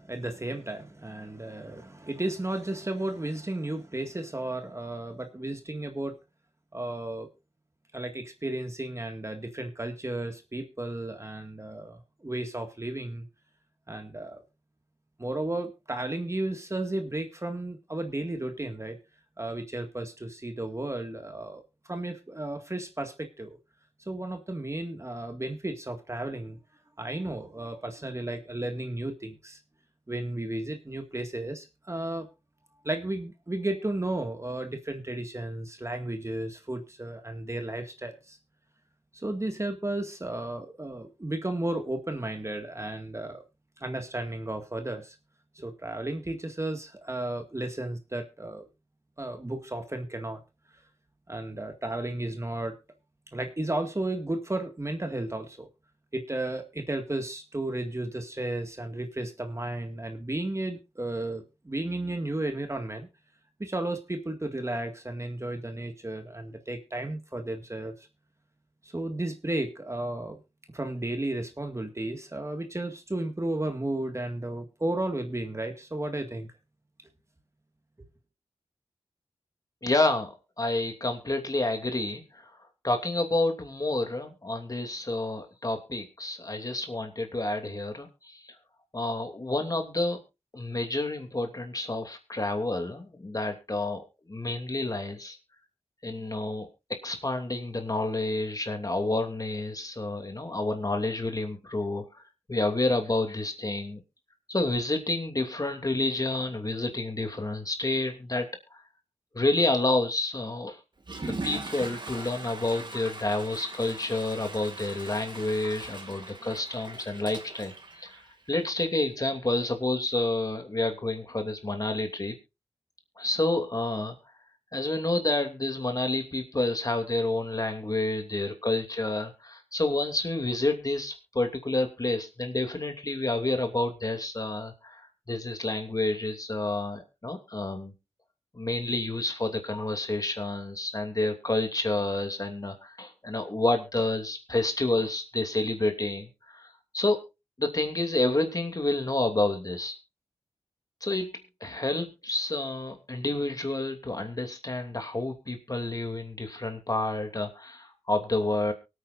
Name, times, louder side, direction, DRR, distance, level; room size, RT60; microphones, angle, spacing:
voice 1, 0.0-6.2 6.7-7.3 7.9-13.3 13.9-14.4 15.2-19.0 19.4-21.6 21.9-23.6 24.1-26.6 27.0-29.6 30.1-32.3 32.8-38.4 39.1-43.4 43.8-45.2 45.6-48.7 49.2-50.4 51.3-52.8 53.3-55.7 56.1-63.1 63.6-68.1 68.8-70.4 70.7-76.5, right 1 dB, 25° right, 6 dB, 1.9 m, -33 dB
voice 2, 79.8-82.5 82.8-88.5 88.9-90.2 90.5-94.0 94.3-95.4 96.0-96.7 97.0-102.2 102.5-104.0 104.5-108.8 109.3-110.8 111.2-118.1 118.5-122.3 123.2-124.1 124.7-137.9 138.5-146.7 146.9-147.2 147.6-150.0 151.0-151.3 151.6-158.7, left 2 dB, 30° left, 5 dB, 2.7 m, -29 dB
Water / Toilet flush, 111.0-118.7, right 2 dB, 45° right, 2.2 m, -40 dB
23.5 x 8.9 x 2.6 m, 0.27 s
wide cardioid pair, 65°, 11 cm